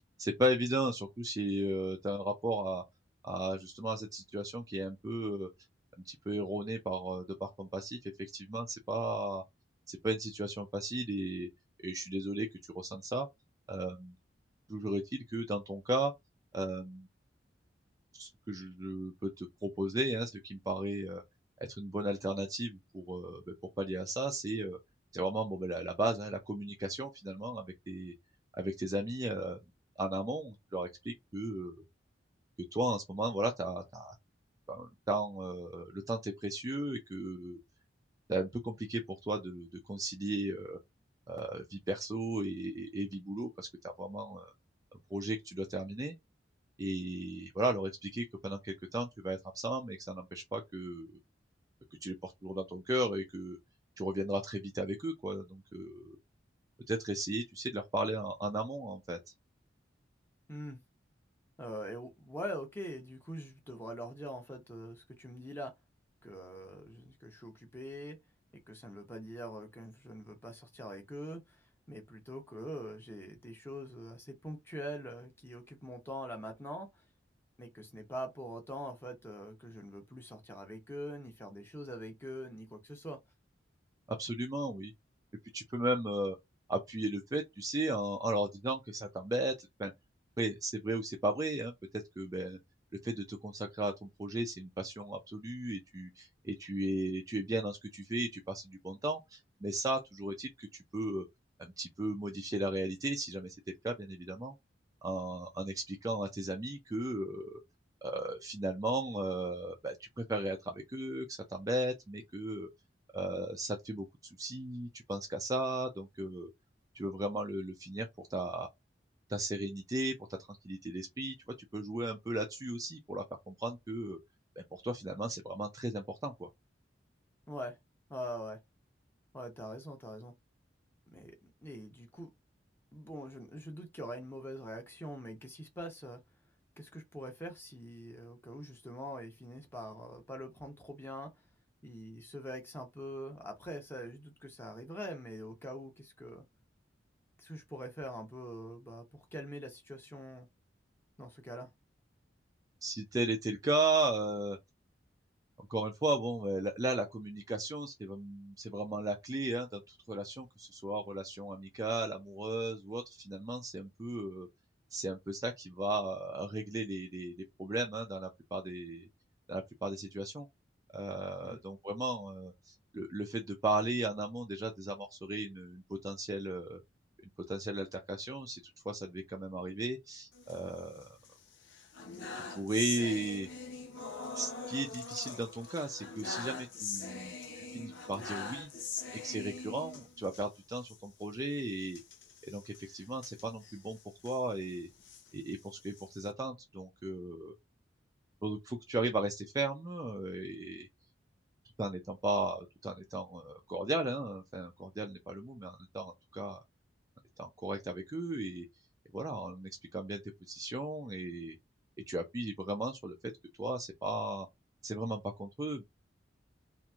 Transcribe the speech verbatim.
C'est pas évident, surtout si, heu, tu as un rapport à à justement à cette situation qui est un peu, heu, un petit peu erronée par, heu, de par ton passif. Effectivement, c'est pas c'est pas une situation facile et et je suis désolé que tu ressentes ça. Hem, Toujours est-il que dans ton cas, hem, ce que je je peux te proposer, hein, ce qui me paraît, heu, être une bonne alternative pour, heu, beh, pour pallier à ça, c'est, heu, c'est vraiment bon, bah, la la base, hein, la communication finalement avec tes avec tes amis, heu, en amont. Tu leur expliques que, heu, que toi en ce moment voilà, tu as tu as enfin, le temps, heu, le temps t'est précieux et que c'est un peu compliqué pour toi de de concilier, heu heu, vie perso et et et vie boulot parce que tu as vraiment, heu, un projet que tu dois terminer. Et voilà, leur expliquer que pendant quelque temps, tu vas être absent, mais que ça n'empêche pas que que tu les portes toujours dans ton cœur et que tu reviendras très vite avec eux, quoi. Donc, heu, peut-être essayer, tu sais, de leur parler en en amont, en fait. Mmh. Heu et ou ouais, OK et du coup, je devrais leur dire, en fait, heu, ce que tu me dis là, que, heu, j que je suis occupé et que ça ne veut pas dire, heu, que je ne veux pas sortir avec eux, mais plutôt que, heu, j'ai des choses, heu, assez ponctuelles, heu, qui occupent mon temps là maintenant, mais que ce n'est pas pour autant, en fait, heu, que je ne veux plus sortir avec eux, ni faire des choses avec eux, ni quoi que ce soit. Absolument, oui. Et puis tu peux même, heu, appuyer le fait, tu sais, en en leur disant que ça t'embête. Enfin, après, c'est vrai ou c'est pas vrai, hein. Peut-être que, ben, le fait de te consacrer à ton projet, c'est une passion absolue et tu et tu es tu es bien dans ce que tu fais et tu passes du bon temps. Mais ça, toujours est-il que tu peux, heu, un petit peu modifier la réalité, si jamais c'était le cas, bien évidemment, en en expliquant à tes amis que, heu heu, finalement, heu, bah, tu préférerais être avec eux, que ça t'embête, mais que, heu, ça te fait beaucoup de soucis, tu penses qu'à ça, donc heu, tu veux vraiment le le finir pour ta ta sérénité, pour ta tranquillité d'esprit, tu vois? Tu peux jouer un peu là-dessus aussi pour leur faire comprendre que, heu, bah, pour toi finalement c'est vraiment très important, quoi. Ouais. Ouais, ouais, ouais. Ouais, tu raison, t'as raison. Mais et du coup, bon, je je doute qu'il y aura une mauvaise réaction, mais qu'est-ce qui se passe, heu, qu'est-ce que je pourrais faire si, heu, au cas où justement ils finissent par, heu, pas le prendre trop bien, ils se vexent un peu? Après ça, je doute que ça arriverait, mais au cas où, qu'est-ce que qu'est-ce que je pourrais faire un peu, heu, bah, pour calmer la situation dans ce cas-là? Si tel était le cas, heu, encore une fois, bon, heu, là là la communication c'est vraim c'est vraiment la clé, hein, dans toute relation, que ce soit relation amicale, amoureuse ou autre. Finalement, c'est un peu, heu, c'est un peu ça qui va, heu, régler les les les problèmes, hein, dans la plupart des dans la plupart des situations. Heu, Mmh. Donc vraiment, heu, le le fait de parler en amont déjà désamorcerait une une potentielle, heu, une potentielle altercation. Si toutefois ça devait quand même arriver, heu, I'm tu not the pourrais same ce qui est anymore. difficile dans ton cas, c'est que I'm si jamais not the tu tu finis same. I'm par dire not oui the et que c'est same. récurrent, tu vas perdre du temps sur ton projet et et donc effectivement, c'est pas non plus bon pour toi et et et pour ce que et pour tes attentes. Donc heu, donc faut que tu arrives à rester ferme, heu et tout en n'étant pas tout en étant, heu, cordial, hein. Enfin cordial n'est pas le mot, mais en étant en tout cas, en étant correct avec eux et et voilà, en expliquant bien tes positions et et tu appuies vraiment sur le fait que toi, c'est pas c'est vraiment pas contre eux.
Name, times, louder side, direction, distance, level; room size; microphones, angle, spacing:
voice 1, 0.2-2.8 3.2-5.5 6.1-9.4 9.9-11.5 11.8-12.5 12.7-13.3 13.7-14.1 14.7-16.1 16.5-17.1 18.1-21.2 21.8-24.8 25.1-28.1 28.6-29.6 30.0-31.8 32.7-34.1 34.7-37.6 38.3-40.8 41.3-44.5 45.1-46.2 46.8-51.1 52.0-53.6 54.0-56.2 56.9-59.2 84.2-84.9 85.5-86.4 86.7-89.9 90.4-92.6 93.0-100.7 100.9-101.2 101.6-103.6 103.8-104.5 105.0-107.6 108.0-112.7 113.1-114.1 114.4-116.5 116.9-118.7 119.3-120.1 120.6-121.3 121.7-124.2 124.6-126.3 152.8-154.6 155.6-164.5 164.9-167.3 167.6-169.1 169.5-170.5 170.9-176.8 177.5-181.1 182.5-183.5 184.3-188.7 189.2-192.0 192.5-194.0 194.2-194.9 195.3-197.5 198.4-200.9 201.8-206.6 207.4-208.7 209.1-210.2 210.5-211.6 212.1-213.1 213.6-214.5 214.8-215.8, right 1 dB, 20° right, 0.4 m, -36 dB
voice 2, 60.5-60.8 61.6-65.7 66.2-68.2 68.5-76.9 77.6-83.2 127.5-127.8 128.1-128.6 129.3-130.3 131.1-132.3 132.9-136.2 136.8-141.3 141.8-146.4 147.4-150.5 151.2-151.7 171.4-171.6, equal, 15° left, 0.8 m, -44 dB
sound 1, 180.3-181.3 181.7-190.5 190.8-191.0 191.2-191.4 191.9-194.4 194.9-196.3, left 5 dB, 90° left, 0.7 m, -43 dB
2.9 x 2.5 x 2.3 m
head